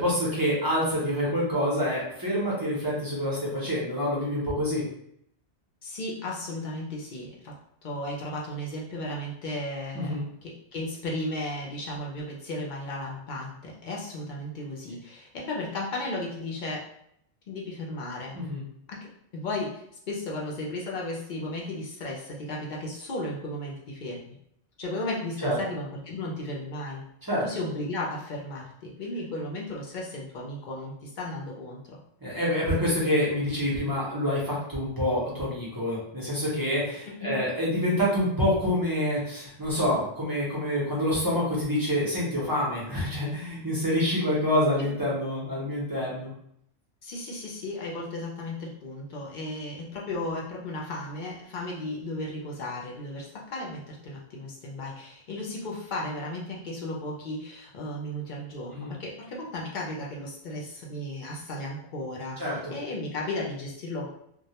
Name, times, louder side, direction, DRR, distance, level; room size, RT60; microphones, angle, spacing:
voice 1, 0.0-4.8 9.9-10.2 18.3-18.6 25.4-25.6 27.2-27.4 32.2-46.3 58.7-59.0 62.4-62.7, equal, 25° right, -6 dB, 0.5 m, -27 dB
voice 2, 5.8-7.5 7.8-16.8 17.5-18.3 18.9-19.0 19.3-24.4 24.8-27.0 27.4-32.0 37.2-37.4 44.8-44.9 47.0-64.1, left 1 dB, 55° left, -3 dB, 0.5 m, -35 dB
2.2 x 2.1 x 2.8 m, 0.72 s
omnidirectional pair, 1.2 m